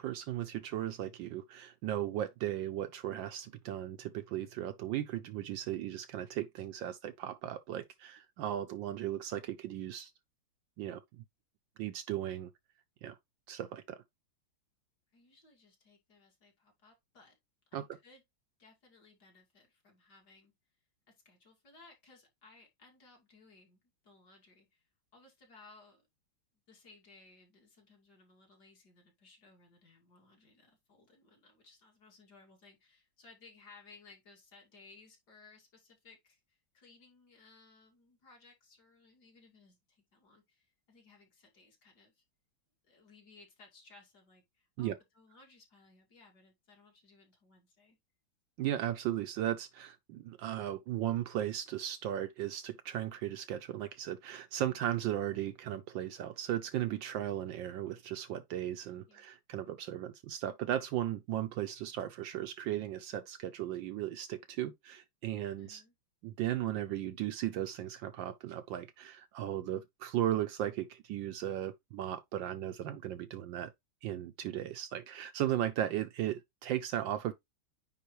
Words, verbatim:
person with your chores? Like you know what day what chore has to be done typically throughout the week, or d- would you say you just kind of take things as they pop up? Like, oh, the laundry looks like it could use, you know, needs doing, you know, stuff like that. I usually just take them as they pop up, but I Okay. could definitely benefit from having a schedule for that because I end up doing the laundry almost about the same day. And sometimes when I'm a little lazy, then I push it over and then I have more laundry to fold and whatnot, which is not the most enjoyable thing. So I think having like those set days for specific cleaning um, projects, or even if it doesn't take that long, I think having set days kind of alleviates that stress of like, oh, Yeah. but the laundry's piling up. Yeah, but it's I don't have to do it until Wednesday. Yeah, absolutely. So that's uh, one place to start is to try and create a schedule. And like you said, sometimes it already kind of plays out. So it's going to be trial and error with just what days and Yeah. kind of observance and stuff. But that's one one place to start for sure is creating a set schedule that you really stick to. And Uh-huh. then whenever you do see those things kind of popping up, like, oh, the floor looks like it could use a mop, but I know that I'm going to be doing that in two days. Like something like that. It it takes that off of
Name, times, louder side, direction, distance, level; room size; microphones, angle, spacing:
voice 1, 0.0-10.1 10.8-11.2 11.8-12.5 13.0-13.2 13.5-14.0 17.7-17.8 44.8-44.9 48.6-65.8 66.2-73.7 74.0-77.3, right 12 dB, 75° right, 1.2 m, -36 dB
voice 2, 15.1-17.4 17.7-18.2 18.6-20.5 21.1-24.8 25.1-26.0 26.7-42.2 42.8-48.0 59.1-59.3 65.6-65.9, left 3 dB, 50° left, 2.9 m, -61 dB
9.3 x 3.7 x 3.1 m
omnidirectional pair, 2.3 m